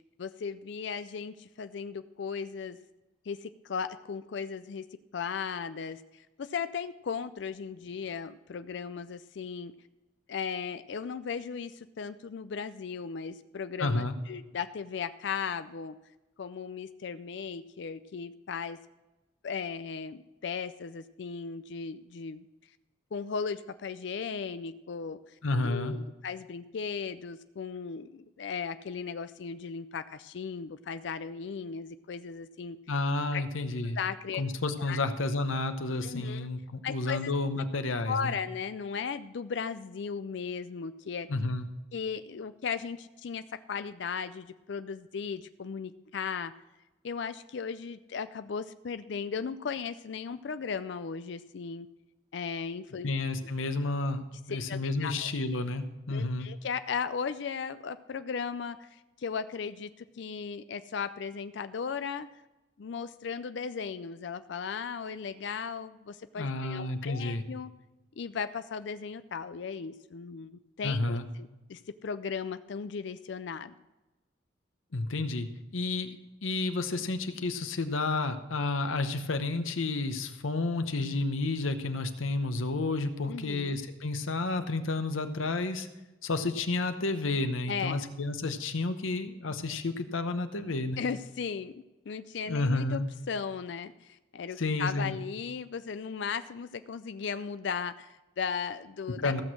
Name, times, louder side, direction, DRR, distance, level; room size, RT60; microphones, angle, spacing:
voice 1, 0.2-2.8 3.3-4.9 5.1-9.7 10.3-16.0 16.4-18.8 19.4-22.5 23.1-25.4 25.6-32.8 33.3-33.4 34.0-34.4 34.9-35.0 36.0-36.5 36.8-37.3 38.1-41.3 41.9-46.5 47.0-51.9 52.3-53.1 54.5-55.3 56.1-62.3 62.8-67.7 68.2-73.7 83.3-83.8 87.7-88.0 91.0-93.0 93.3-99.4, left 6 dB, 65° left, 12 dB, 0.4 m, -36 dB
voice 2, 13.8-14.1 25.4-25.9 32.9-34.0 34.4-38.4 41.3-41.7 53.0-56.5 66.4-67.4 70.8-71.3 74.9-76.2 76.4-85.9 86.2-91.0 92.5-93.0 94.6-95.2 99.2-99.4, left 2 dB, 90° left, 9 dB, 0.9 m, -31 dB
15.5 x 6.3 x 6.1 m, 1.0 s
head